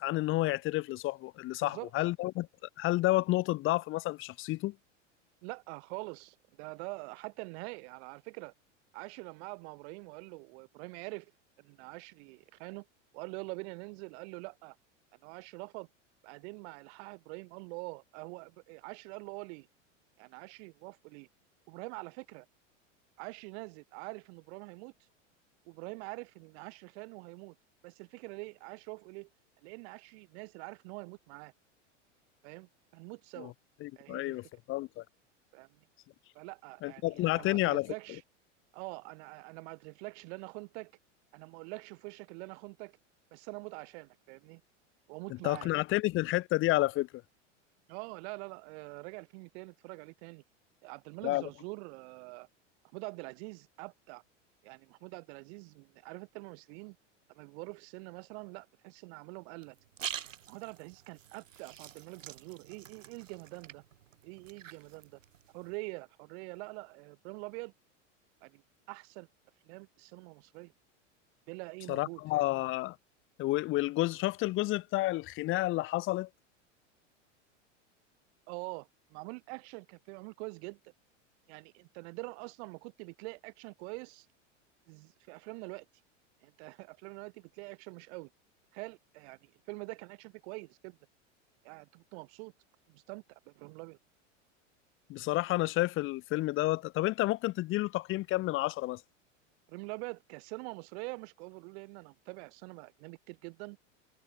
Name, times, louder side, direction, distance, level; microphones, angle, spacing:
voice 1, 0.0-2.5 2.8-4.7 33.4-33.5 33.8-35.0 36.8-37.9 45.4-47.1 51.2-51.4 71.9-73.0 73.4-76.3 95.1-99.0, left 18 dB, 35° left, 0.6 m, -30 dB
voice 2, 5.4-8.5 8.9-11.3 11.6-12.9 13.1-14.8 15.2-15.9 16.2-19.7 20.2-21.3 21.7-22.5 23.2-24.9 25.6-27.5 27.8-29.3 29.6-31.5 32.4-33.5 34.0-34.4 35.5-35.8 36.3-38.2 38.7-40.9 41.3-43.0 43.3-44.6 45.1-45.7 47.9-50.4 50.8-52.5 52.9-54.2 54.6-57.0 57.3-59.7 60.5-63.8 64.2-65.2 65.5-67.7 68.4-68.6 68.9-69.3 69.6-70.7 71.5-72.4 78.5-80.9 81.5-84.3 84.9-85.8 86.4-88.3 88.7-91.0 91.6-92.5 92.9-94.0 99.7-103.8, right 30 dB, 60° right, 4.9 m, -45 dB
sound 1, 59.6-65.7, right 10 dB, 85° right, 7.0 m, -46 dB
hypercardioid pair, 110°, 37 cm